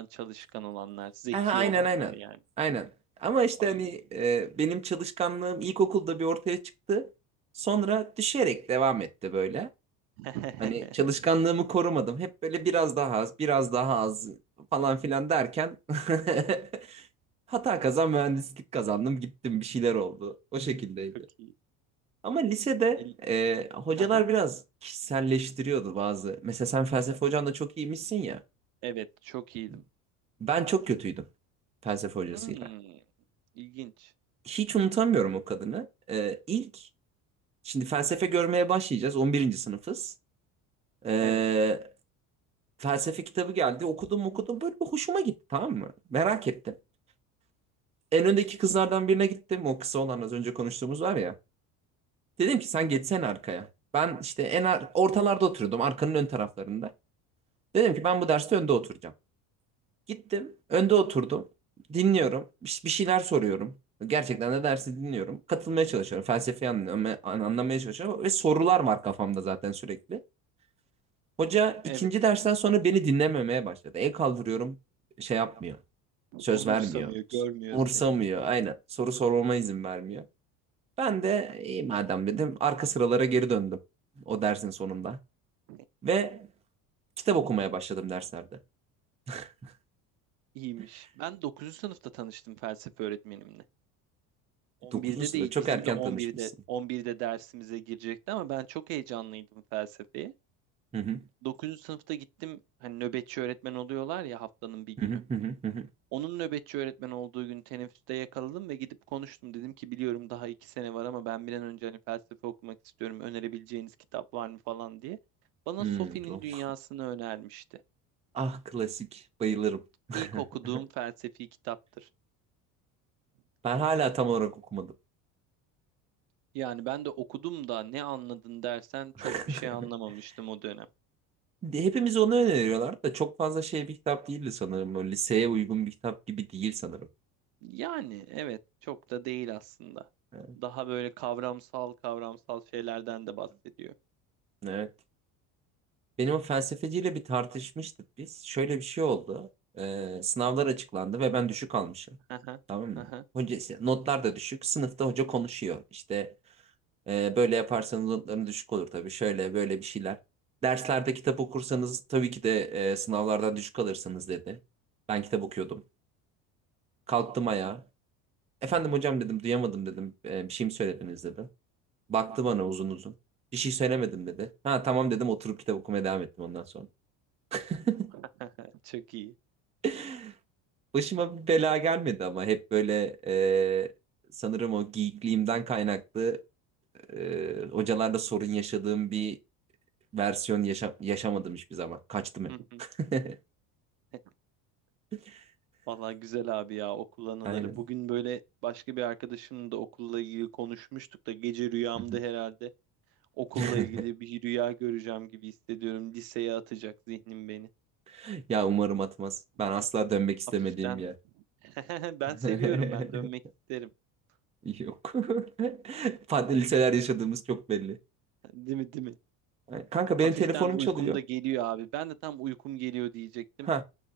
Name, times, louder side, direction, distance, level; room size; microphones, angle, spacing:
voice 1, 0.0-2.4 3.6-3.8 10.2-11.0 21.4-21.5 23.0-23.1 24.0-24.2 28.8-29.8 32.3-33.0 33.6-34.1 41.2-41.4 71.9-72.1 76.3-78.1 85.7-85.8 90.5-93.6 94.8-100.3 101.4-105.2 106.1-115.2 115.7-117.8 120.1-122.1 126.5-130.9 137.6-140.1 140.6-143.5 143.8-143.9 152.3-152.6 153.0-153.2 178.4-179.3 192.5-192.8 195.9-202.7 203.4-207.7 210.8-211.1 211.6-213.4 213.7-213.9 218.5-219.2 220.3-223.7, right 14 dB, 70° right, 0.5 m, -36 dB
voice 2, 1.3-2.1 2.6-2.9 3.2-6.6 6.9-7.1 7.5-9.7 10.6-14.4 14.7-17.1 17.5-21.2 22.2-28.4 30.4-31.2 31.8-32.6 34.5-36.9 37.6-40.1 41.0-41.9 42.8-46.8 48.1-51.4 52.4-53.7 53.9-56.9 57.7-59.1 60.1-61.5 61.9-63.8 64.0-70.2 71.4-74.8 75.2-75.8 76.4-77.1 77.7-80.2 81.0-83.8 84.3-85.2 86.0-86.5 87.2-88.5 89.3-89.7 94.9-96.2 100.9-101.2 105.0-105.9 115.8-116.6 118.3-119.8 120.1-120.4 123.6-124.9 129.2-129.6 131.6-137.1 140.3-140.6 144.6-144.9 146.2-147.9 148.2-149.5 149.8-152.1 152.7-153.1 153.3-156.3 157.1-160.2 160.6-164.6 165.1-165.8 167.1-167.8 168.6-171.5 172.1-173.1 173.5-176.9 177.5-178.1 179.8-180.3 180.9-183.9 184.4-186.4 187.1-189.4 190.1-192.5 192.8-193.4 195.1-195.4 197.4-197.8 203.6-203.9 208.1-211.1 212.4-213.3 214.6-218.0 219.7-221.2 223.6-223.8, right 6 dB, 15° right, 0.4 m, -29 dB
6.2 x 2.4 x 2.5 m
supercardioid pair, 100°, 40 cm